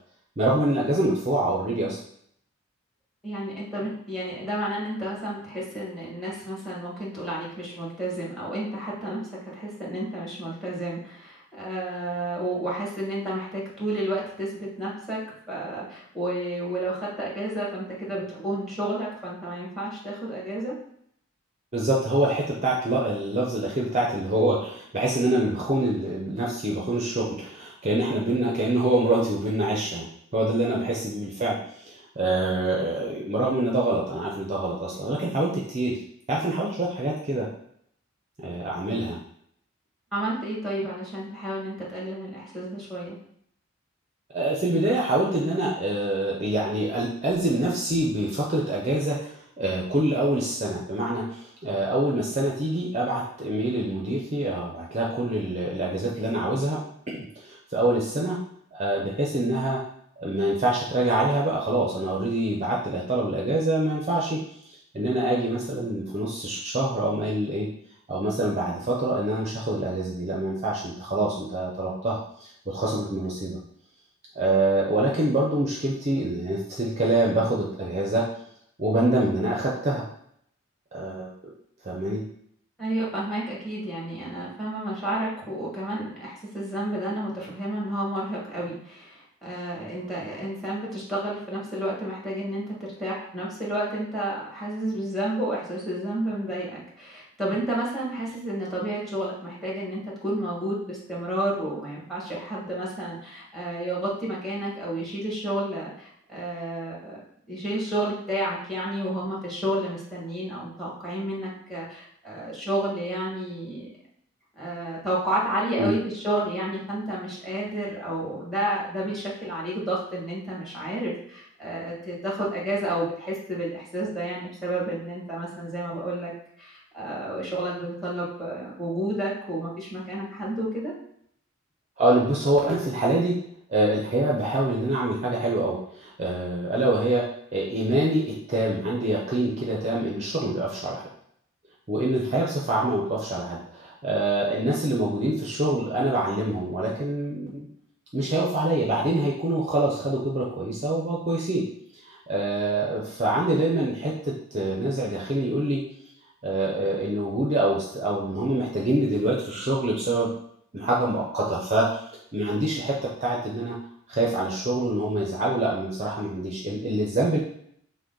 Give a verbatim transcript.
برغم إن الأجازة مدفوعة already أصلًا. يعني أنت بت يعني ده معناه إن أنت مثلًا بتحس إن الناس مثلًا ممكن تقول عليك مش ملتزم، أو أنت حتى نَفْسك هتحس إن أنت مش ملتزم، آآ، و وحاسس إن أنت محتاج طول الوقت تثبت نَفْسك، ف و ولو خدت أجازة فأنت كده بتخون شغلك، فأنت ما ينفعش تاخد أجازة؟ بالضبط، هو الحتّة بتاعة ل اللفظ الأخير بتاعة اللي هو باحس إن أنا اللي باخون ال نَفْسي وباخون الشغل، كإن إحنا بيننا كإن هو مراتي وبيننا عِشرة، هو ده اللي أنا باحس بيه بالفعل. آآ برغم إن ده غلط، أنا عارف إن ده غلط أصلًا، ولكن حاولت كتير، أنتِ عارفة أنا حاولت شوية حاجات كده آآ أعملها. عملت إيه طيب علشان تحاول إن أنت تقلل من الإحساس ده شوية؟ آآ في البداية حاولت إن أنا آآ يعني أل ألزم نفسي بفترة أجازة آآ كل أول السنة، بمعنى آآ أول ما السنة تيجي أبعت إيميل لمديرتي أو أبعت لها كل ال الأجازات اللي أنا عاوزها في أول السنة، آآ بحيث إنها ما ينفعش أتراجع عليها بقى خلاص، أنا already بعتّ ال طلب الأجازة، ما ينفعش إن أنا آجي مثلًا في نُص الش شهر أقوم قايل إيه، أو مثلًا بعد فترة إن أنا مش هاخد الأجازة دي، لأ ما ينفعش، أنت خلاص أنت طلبتها واتخصمت من رصيدك. آآ ولكن برضه مشكلتي إن نفس الكلام، باخد الأجازة وباندم إن أنا أخدتها، آآ فاهماني؟ أيوه فاهماك أكيد، يعني أنا فاهمة مشاعرك، وكمان إحساس الذنب ده أنا متفهمة إن هو مرهق أوي. آآ أنت إنسان بتشتغل، في نفس الوقت محتاج إن أنت ترتاح، وفي نفس الوقت أنت حاسس بالذنب، وإحساس الذنب مضايقك. طب أنت مثلًا حاسس إن طبيعة شغلك محتاجة إن أنت تكون موجود باستمرار، وما ينفعش حد مثلًا آآ يغطي مكانك أو يشيل الشغل، آآ يشيل الشغل بتاعك يعني، وهُم في الشغل مستنيين أو متوقعين منك آآ شغل يعني، آآ توقعات عالية إمم. أوي في الشغل يعني، فأنت مش قادر، أو ده ده بيشكِّل عليك ضغط إن أنت مش عارف آآ ت تاخد أجازة، أو بتحس بالإحساس ده يعني بسبب إن أنت مثلًا زي ما باقول لك آآ شغلك بيتطلب آه، وجودك، وما فيش مكانك حد وكده؟ هاقول لِك بُصّي، هو أنا في الحالة دي آآ الحقيقة باحاول إن أنا أعمل حاجة حلوة أوي، آآ ألا وهي آآ إيماني التام، عندي يقين كده تام إن الشغل ما بيقفش على حد. وإن الحياة بصفة عامة ما بتقفش على حد. آآ الناس اللي موجودين في الشغل أنا باعلّمهم، ولكن مش هيقفوا عليّا، بعدين هيكونوا خلاص خدوا خبرة كويسة وبقوا كويسين. آآ فعندي دايمًا حتّة آه، نزع داخلي يقول لي آآ آآ إن وجودي أو است أو إن هم محتاجينّي دلوقتي في الشغل بسبب حاجة مؤقتة، فما عنديش الحتّة بتاعة إن أنا خايف على الشغل وإن هم يزعلوا، لأ، م بصراحة ما عنديش. ال اللي الذنب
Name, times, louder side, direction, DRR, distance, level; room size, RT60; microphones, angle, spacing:
voice 1, 0.4-2.0 21.7-30.1 30.3-36.0 36.3-37.5 38.4-39.2 44.3-56.8 57.1-58.4 58.7-59.8 60.2-67.7 68.1-73.6 74.4-78.3 78.8-80.0 80.9-81.5 81.8-82.2 115.8-115.9 132.0-133.4 133.7-137.2 137.5-141.0 141.9-147.7 148.1-151.6 151.9-155.8 156.4-160.3 160.7-162.0 162.3-163.7 164.1-167.4, right 1 dB, 30° right, -3 dB, 0.6 m, -25 dB
voice 2, 3.2-20.7 40.1-43.2 82.8-107.2 107.5-113.9 114.6-126.3 126.6-130.9, right 1 dB, ahead, -5 dB, 1.4 m, -31 dB
6.2 x 2.2 x 3.8 m, 0.68 s
head